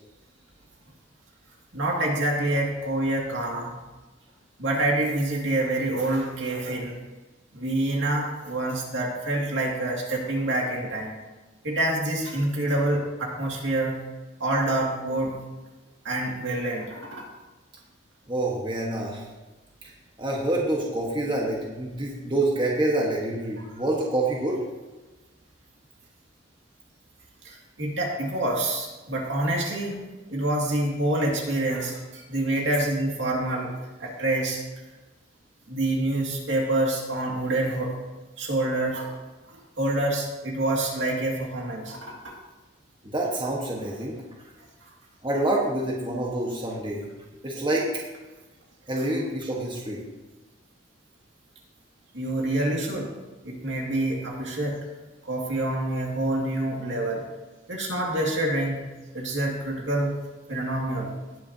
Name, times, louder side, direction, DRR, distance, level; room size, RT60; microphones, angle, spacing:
voice 1, 1.7-3.7 4.6-7.0 7.5-11.1 11.6-14.0 14.4-15.3 16.0-17.3 27.4-30.0 30.3-33.7 34.0-34.6 35.7-37.9 38.4-39.1 39.5-42.3 52.1-53.1 53.4-54.8 55.2-57.2 57.7-58.8 59.1-60.2 60.5-61.1, right 1 dB, 75° right, -2 dB, 2.4 m, -27 dB
voice 2, 18.3-19.2 20.2-24.6 43.1-44.2 45.2-47.1 47.4-47.9 48.9-50.0, right 1 dB, 25° right, -3 dB, 1.4 m, -27 dB
18.0 x 6.7 x 2.9 m, 1.2 s
head